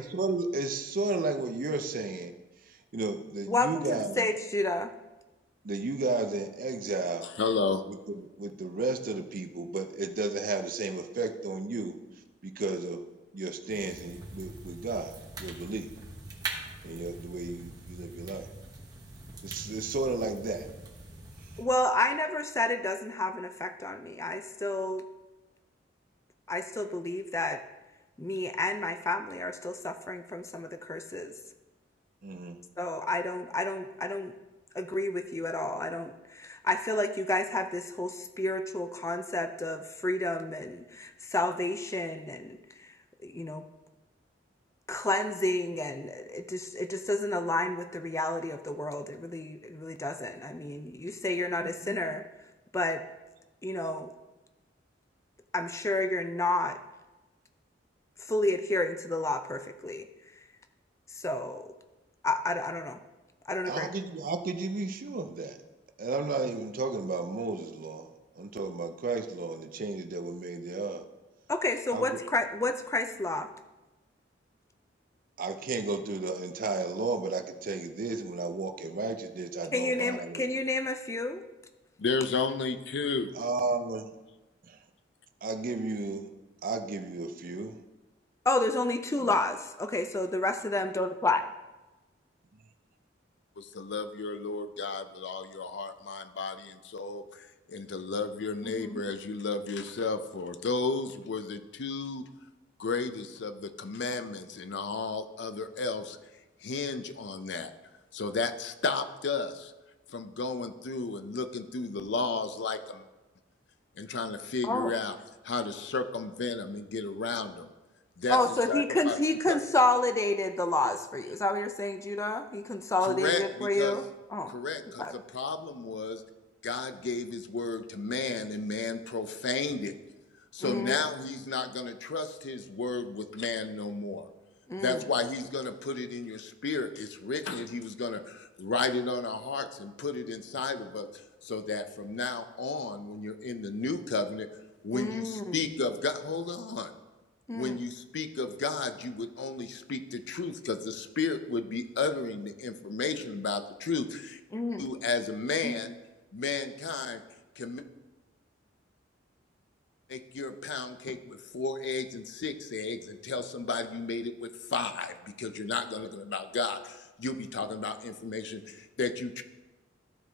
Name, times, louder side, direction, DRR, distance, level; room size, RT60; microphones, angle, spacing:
voice 1, 0.0-2.3 2.7-4.3 5.6-7.3 8.1-12.0 12.4-13.0 13.3-15.9 16.8-18.5 19.4-20.7 32.2-32.6 51.6-51.8 63.7-65.6 66.0-71.0 71.9-72.1 75.4-80.4 83.3-84.1 84.6-84.8 85.4-86.3 86.6-87.8 89.2-89.3, right 3 dB, 50° right, 7 dB, 0.5 m, -33 dB
voice 2, 3.5-4.9 21.6-25.0 26.5-27.6 28.2-31.3 32.8-34.3 34.7-42.9 43.2-43.6 44.9-52.2 52.7-53.0 53.6-54.1 55.5-56.8 58.3-60.1 61.2-61.7 62.2-63.0 63.5-63.9 71.5-73.5 79.7-81.4 88.5-91.4 98.6-99.0 114.6-114.9 118.3-124.0 124.3-124.5 125.0-125.1 130.6-131.0 134.7-135.0 144.9-145.6 147.5-147.8 154.5-154.8 155.6-155.8, left 2 dB, 15° left, 8 dB, 0.4 m, -30 dB
voice 3, 7.4-7.8 82.0-83.3 93.6-102.3 102.8-106.2 106.6-107.7 108.1-109.7 110.1-113.0 114.0-115.2 115.4-117.7 118.2-118.4 118.7-119.2 119.5-119.6 123.0-124.0 124.5-126.2 126.6-129.9 130.5-134.3 134.8-144.5 144.8-146.9 147.5-154.4 154.8-156.0 156.3-157.2 157.6-157.8 160.1-169.4, left 4 dB, 65° left, 10 dB, 0.5 m, -33 dB
sound 1, 13.7-21.6, right 2 dB, 20° right, 1.0 m, -43 dB
14.0 x 4.6 x 3.4 m, 1.1 s
head